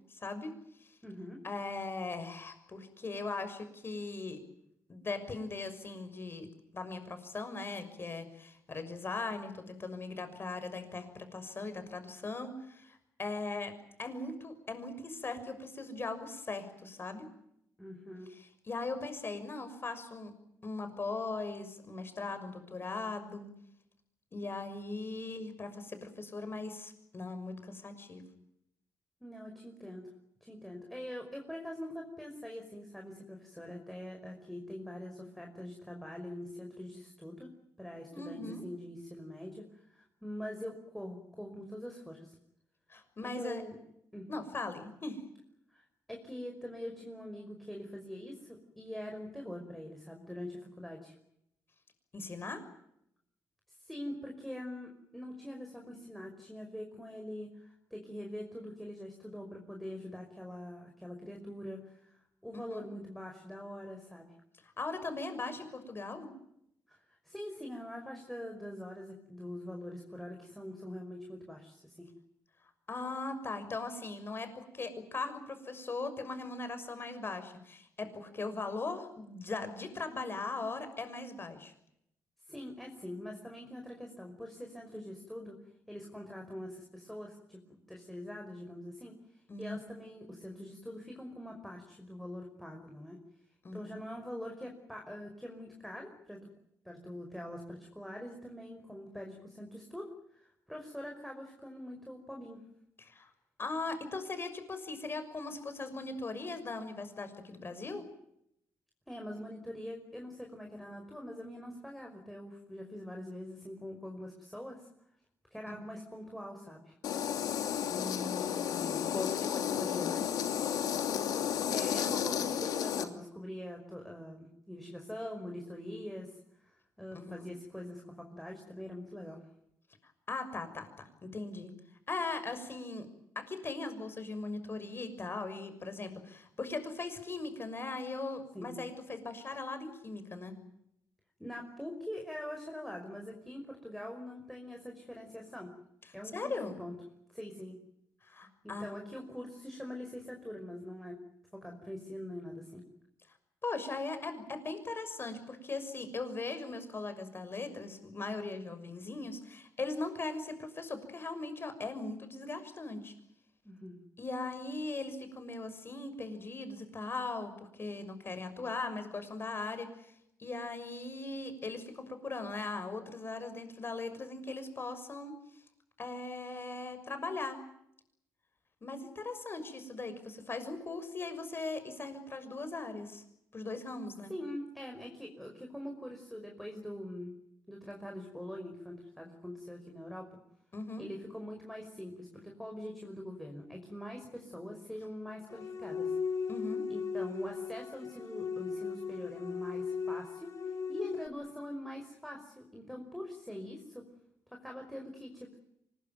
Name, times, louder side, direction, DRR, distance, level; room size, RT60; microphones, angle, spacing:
voice 1, 0.1-0.5 0.8-1.0 1.4-4.4 4.9-6.5 6.7-13.7 14.0-17.3 18.4-20.3 20.6-23.5 24.3-28.3 38.1-38.6 42.9-43.6 44.3-45.2 52.1-52.6 62.5-62.8 64.6-66.3 72.9-81.7 89.5-89.8 93.6-93.9 103.0-103.3 103.6-108.0 115.7-115.8 117.9-120.3 127.1-127.5 130.0-130.9 131.2-131.7 132.1-133.1 133.3-140.6 146.3-146.8 148.2-148.9 153.6-163.1 164.2-170.1 170.4-175.3 176.0-177.6 178.8-183.2 183.5-184.3 190.7-191.1 196.5-196.9, left 3 dB, 35° left, 9 dB, 6.3 m, -39 dB
voice 2, 1.0-1.4 17.8-18.3 29.2-30.1 30.4-37.5 37.8-42.4 43.2-43.8 44.1-44.3 45.7-51.1 53.8-64.3 66.9-72.1 82.5-85.6 85.9-93.2 93.7-96.5 96.9-102.6 109.1-114.9 115.5-116.9 119.1-119.2 121.7-129.4 138.5-138.8 141.4-145.7 146.1-146.9 147.3-147.8 148.6-151.2 151.5-152.8 163.6-164.0 184.3-187.3 187.7-190.3 191.0-196.2 196.9-204.0 204.5-205.6, left 1 dB, ahead, 1 dB, 5.4 m, -44 dB
sound 1, 117.0-123.0, left 9 dB, 85° left, 2.8 m, -32 dB
sound 2, 195.5-201.3, left 6 dB, 55° left, 2.6 m, -37 dB
24.5 x 21.5 x 9.4 m, 0.77 s
cardioid pair, 85°, 6 cm